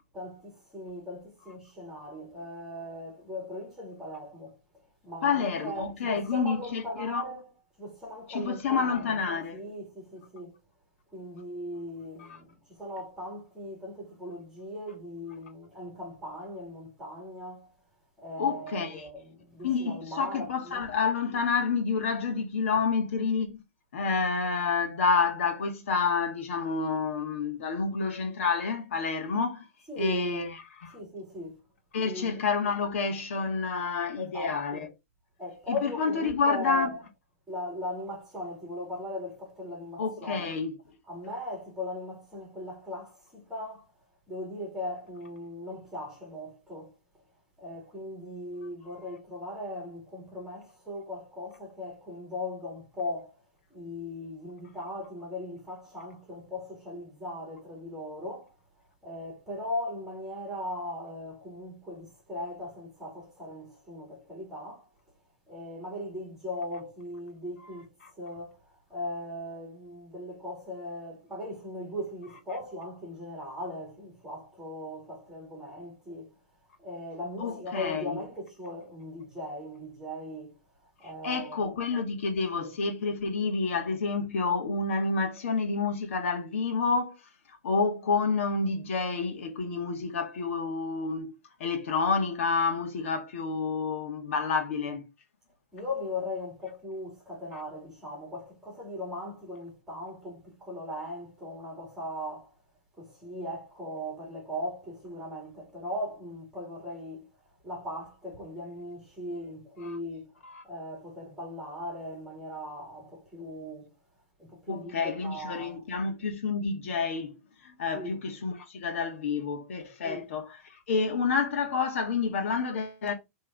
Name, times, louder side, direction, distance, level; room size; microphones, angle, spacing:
voice 1, 0.1-4.5 5.0-7.5 7.8-9.2 9.5-10.6 11.1-17.7 18.2-20.9 29.9-30.5 30.9-31.6 32.0-32.5 34.2-34.9 35.4-37.0 37.5-40.5 41.1-43.9 44.3-46.9 47.6-53.4 53.7-58.5 59.0-64.9 65.5-67.9 68.2-76.3 76.8-80.5 80.8-81.8 82.6-82.7 95.7-102.5 103.0-107.3 107.6-110.3 110.6-113.9 114.4-115.8 117.9-118.2 120.0-120.2, left 1 dB, 5° right, 2.8 m, -38 dB
voice 2, 5.2-7.3 8.3-9.6 18.4-19.1 19.6-23.6 23.9-29.7 30.0-31.0 31.9-34.9 35.7-36.9 40.0-40.8 68.0-68.1 77.4-78.2 81.2-87.2 87.5-91.4 91.6-95.0 97.5-97.6 109.8-110.0 110.4-110.6 114.7-117.4 117.6-123.1, left 5 dB, 55° left, 1.9 m, -29 dB
7.7 x 3.7 x 4.7 m
supercardioid pair, 180°, 8 cm